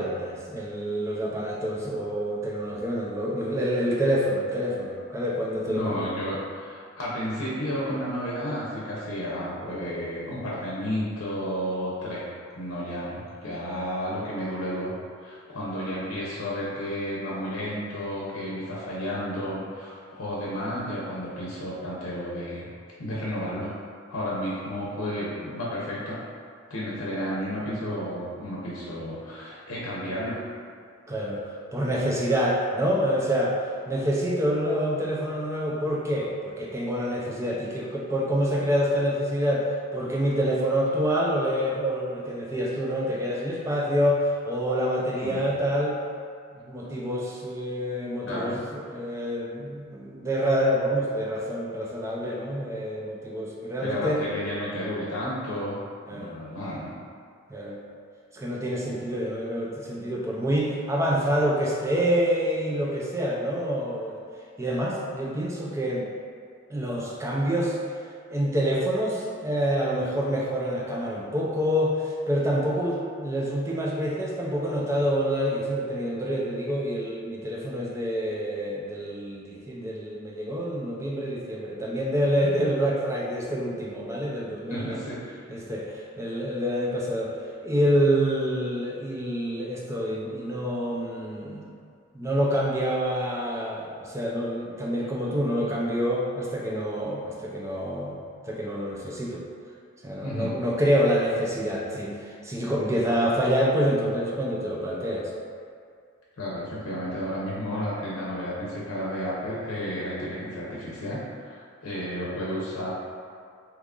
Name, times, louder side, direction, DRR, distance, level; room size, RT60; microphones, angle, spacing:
voice 1, 0.0-6.1 31.1-46.0 46.5-54.2 56.1-56.3 57.5-57.8 58.3-64.2 64.6-66.1 66.7-67.8 68.3-85.0 85.5-91.7 92.1-99.4 100.0-105.3, equal, 15° right, -3 dB, 0.4 m, -27 dB
voice 2, 5.6-12.2 12.5-14.9 15.2-22.7 23.0-23.7 24.1-26.2 26.7-30.4 45.2-45.4 48.3-48.6 53.8-55.8 56.1-56.9 84.7-85.2 100.2-100.5 106.4-112.9, equal, 85° left, -7 dB, 0.7 m, -32 dB
3.0 x 2.4 x 3.6 m, 2.2 s
head